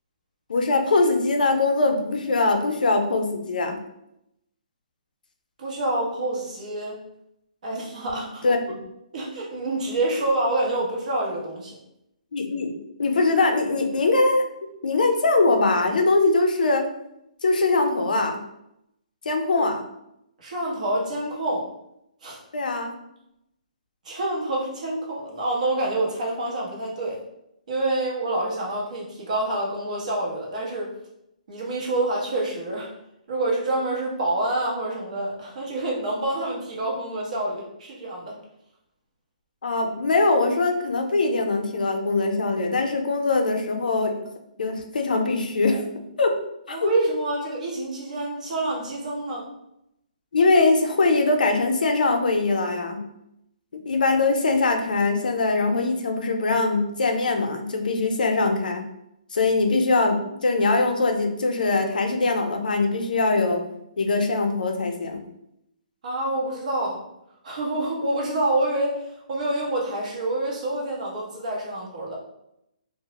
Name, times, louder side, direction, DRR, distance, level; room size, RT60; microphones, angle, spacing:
voice 1, 0.5-3.8 8.4-8.8 12.3-14.4 14.8-16.8 17.4-18.4 19.3-19.8 22.5-22.9 39.6-44.3 44.6-45.9 46.2-46.4 46.7-46.9 50.3-53.1 53.7-58.8 59.3-63.6 64.0-65.2, left 3 dB, 80° left, 4 dB, 0.5 m, -22 dB
voice 2, 5.6-7.0 7.6-8.4 9.1-11.8 20.4-21.7 22.2-22.4 24.0-27.2 27.7-30.9 31.5-32.9 33.3-38.4 46.7-49.5 66.0-67.0 67.4-72.2, right 2 dB, 60° right, -3 dB, 0.9 m, -27 dB
2.3 x 2.0 x 2.9 m, 0.82 s
hypercardioid pair, 155°, 4 cm